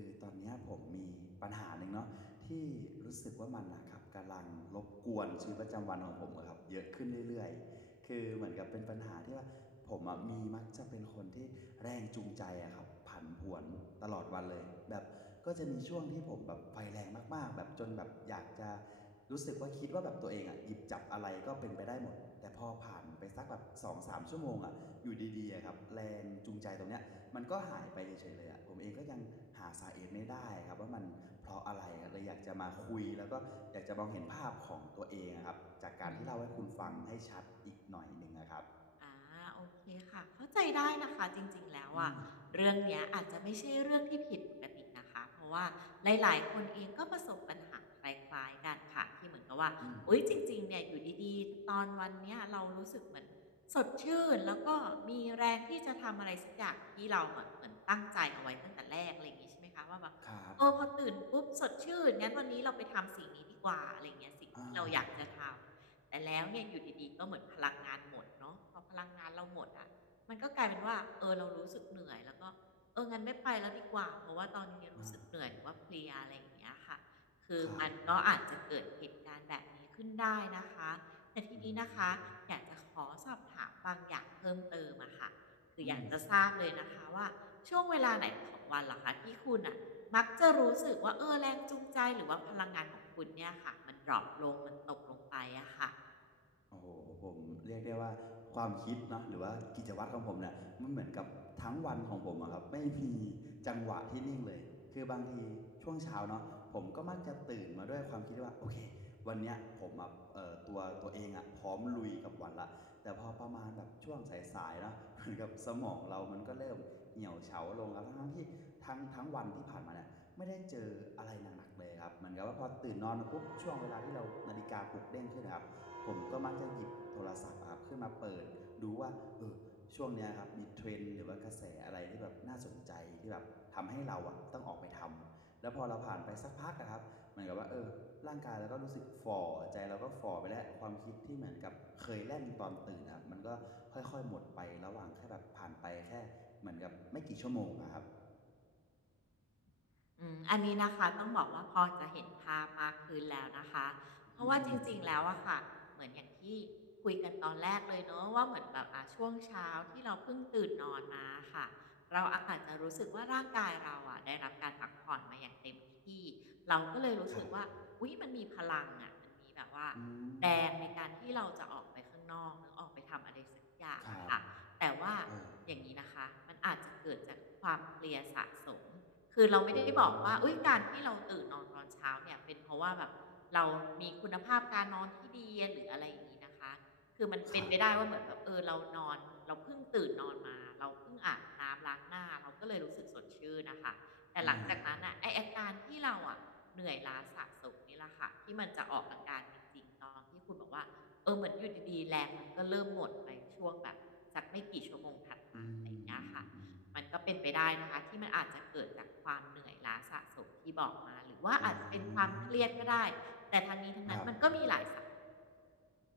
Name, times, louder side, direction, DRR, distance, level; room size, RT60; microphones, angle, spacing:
voice 1, 0.0-22.1 22.4-29.3 29.5-35.6 35.8-38.6 41.9-42.3 49.8-50.1 60.2-60.6 64.5-65.0 74.9-75.3 77.6-77.9 81.5-82.1 85.8-86.1 96.7-101.3 101.6-104.6 104.9-116.8 117.1-128.5 128.8-129.1 129.4-129.6 129.9-133.4 133.7-137.9 138.2-146.3 146.6-148.0 154.4-154.8 167.3-167.5 169.9-170.5 174.0-174.3 175.3-175.5 180.0-180.6 187.5-187.7 194.4-194.8 205.5-206.8 211.6-212.6 214.1-214.3, left 1 dB, 15° left, 5 dB, 2.4 m, -47 dB
voice 2, 36.0-37.0 39.0-40.3 40.5-42.1 42.5-44.4 44.9-49.7 50.1-53.3 53.7-60.1 60.6-64.3 64.7-65.6 66.1-68.6 68.9-69.8 70.3-72.5 73.0-75.0 75.3-77.0 77.5-78.4 78.7-81.0 81.3-82.2 82.5-85.3 85.8-87.3 87.6-88.3 88.6-89.7 90.1-95.9 150.2-153.9 154.4-155.6 156.0-156.7 157.0-161.7 162.1-166.3 166.7-167.7 168.0-169.1 169.4-169.9 170.4-171.8 172.1-173.4 173.8-174.4 174.8-175.3 175.7-176.8 177.0-177.2 177.6-179.0 179.3-183.1 183.5-186.8 187.2-192.9 193.4-193.9 194.3-196.4 196.7-199.4 200.0-200.2 200.5-200.8 201.3-203.9 204.3-205.6 206.1-206.4 206.9-208.5 208.7-208.9 209.2-213.1 213.5-215.0, left 4 dB, 90° left, 10 dB, 1.6 m, -38 dB
sound 1, 123.1-130.5 130.9-131.2, right 2 dB, 25° right, 3.3 m, -52 dB
27.0 x 19.0 x 7.4 m, 2.2 s
head